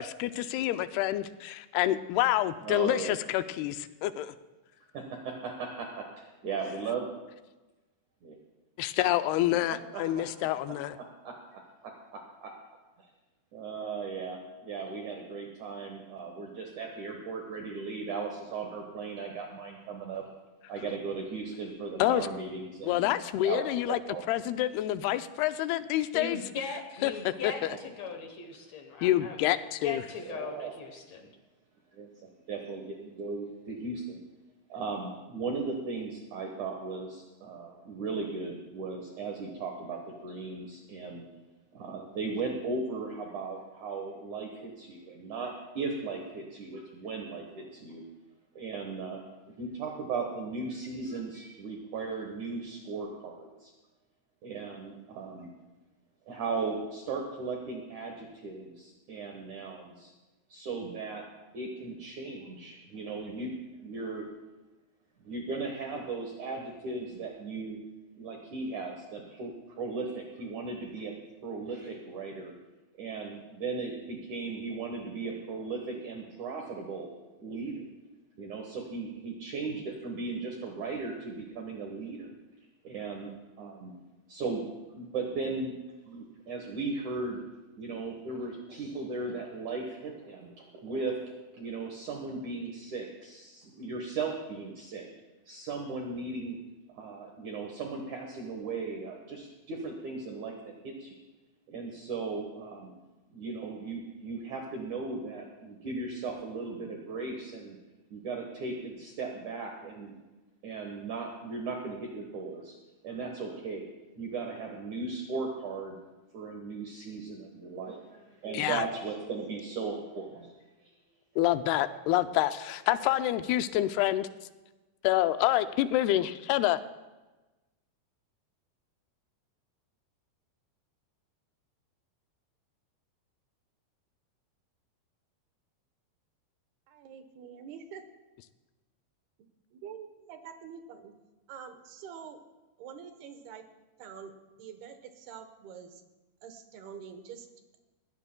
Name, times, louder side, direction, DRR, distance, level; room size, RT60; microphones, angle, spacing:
voice 1, 0.0-4.3 8.8-11.0 22.0-22.3 22.8-24.0 24.3-26.4 27.0-27.1 27.4-27.7 29.0-30.0 118.5-118.8 121.4-124.3 125.0-126.8, left 14 dB, 90° left, 11 dB, 2.6 m, -27 dB
voice 2, 2.6-3.1 4.9-7.1 8.2-8.4 9.9-10.0 11.0-12.5 13.0-13.1 13.5-20.2 20.7-24.2 27.6-27.8 30.2-30.8 31.2-31.3 31.9-32.1 32.5-34.2 34.7-41.2 41.7-48.0 48.6-49.2 49.6-53.7 54.4-55.5 56.3-60.1 60.5-61.2 61.5-63.5 63.8-64.3 65.2-67.8 68.2-71.1 71.4-72.5 73.0-77.1 77.4-77.9 78.4-82.4 82.8-83.3 83.6-83.9 84.3-84.6 84.9-85.7 86.1-87.4 87.8-95.1 95.5-96.6 96.9-100.6 100.8-101.1 101.7-102.9 103.3-107.8 108.1-110.1 110.6-112.8 113.0-113.9 114.2-116.0 116.3-120.5 120.8-120.9 121.9-122.0, right 4 dB, 60° right, 1 dB, 2.3 m, -37 dB
voice 3, 26.1-29.4 29.8-31.2, left 5 dB, 65° left, 5 dB, 1.7 m, -39 dB
voice 4, 136.9-138.0 139.7-141.1 141.5-142.4 142.8-143.7 144.0-146.0 146.4-147.5, right 7 dB, 80° right, 8 dB, 3.0 m, -46 dB
21.5 x 16.0 x 2.2 m, 1.1 s
omnidirectional pair, 4.5 m